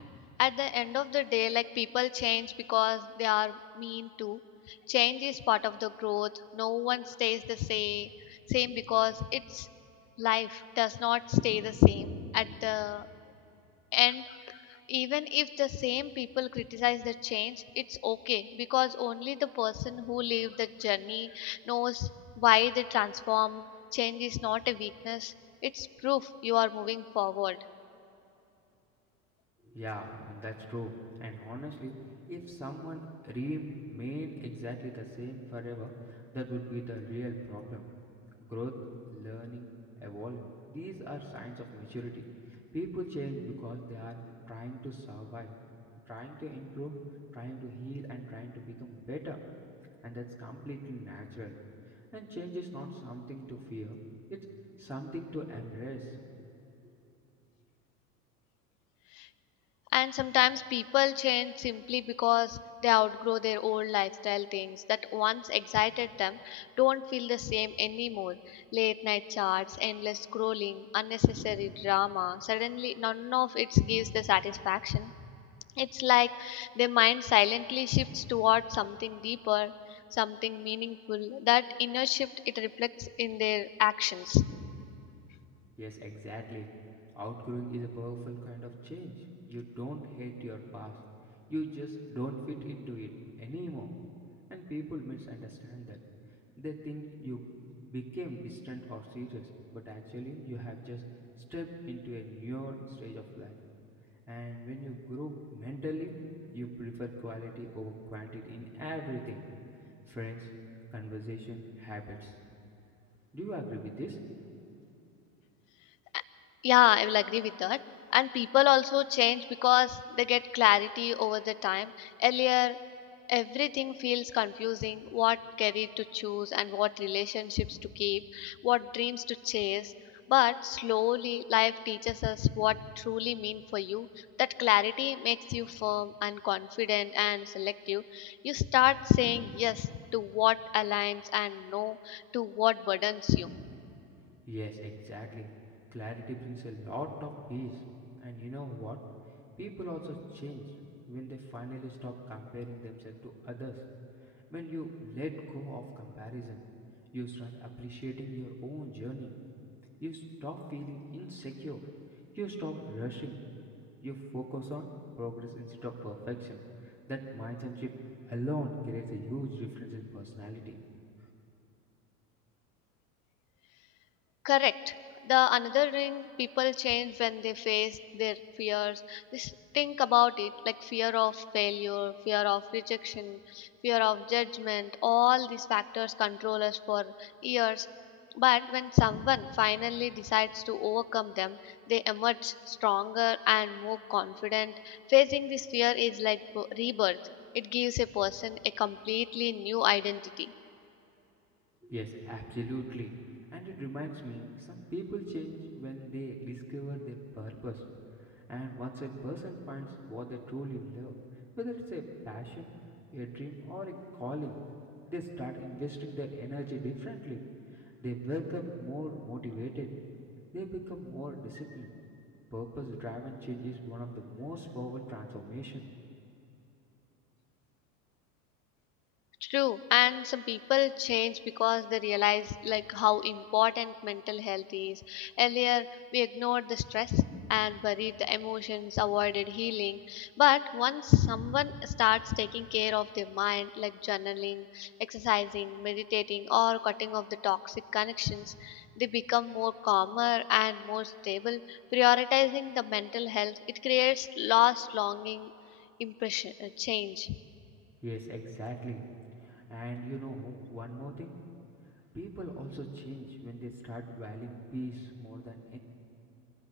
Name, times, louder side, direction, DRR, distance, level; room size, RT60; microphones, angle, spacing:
voice 1, 0.4-4.4 4.7-9.7 10.2-13.1 13.9-14.6 14.9-22.1 22.4-23.6 23.9-25.3 25.6-27.6 59.1-59.3 59.9-75.1 75.8-84.5 116.1-116.2 116.6-117.8 118.1-122.8 123.3-129.9 130.3-143.5 174.4-174.9 175.2-187.9 188.3-197.2 197.5-200.5 229.4-235.9 236.1-237.2 237.5-253.5 253.8-255.5 256.0-257.3, left 18 dB, 55° left, 18 dB, 0.8 m, -29 dB
voice 2, 29.6-30.9 31.2-32.0 32.3-37.8 38.5-38.7 39.1-39.7 40.0-44.2 44.5-45.5 46.1-47.0 47.3-49.4 50.0-51.6 51.9-54.0 54.3-54.4 54.8-56.5 56.8-57.0 85.8-86.7 87.1-91.0 91.5-93.1 93.4-93.9 94.5-96.0 96.6-97.6 97.9-101.0 101.5-103.5 104.3-106.1 106.5-109.4 109.8-110.5 110.9-112.4 113.3-114.7 144.5-145.5 145.9-147.8 148.2-149.0 149.6-150.7 151.1-153.8 154.2-156.6 157.1-159.3 160.0-161.8 162.1-163.4 164.0-167.9 168.3-170.8 171.2-171.3 201.8-203.1 203.5-207.8 208.2-211.1 211.6-212.7 213.1-214.6 215.1-217.4 217.7-219.9 220.5-221.9 222.5-225.9 258.0-259.1 259.4-261.4 262.1-265.8, equal, 5° right, -2 dB, 3.1 m, -40 dB
25.0 x 16.0 x 7.5 m, 2.9 s
hypercardioid pair, 85°, 46 cm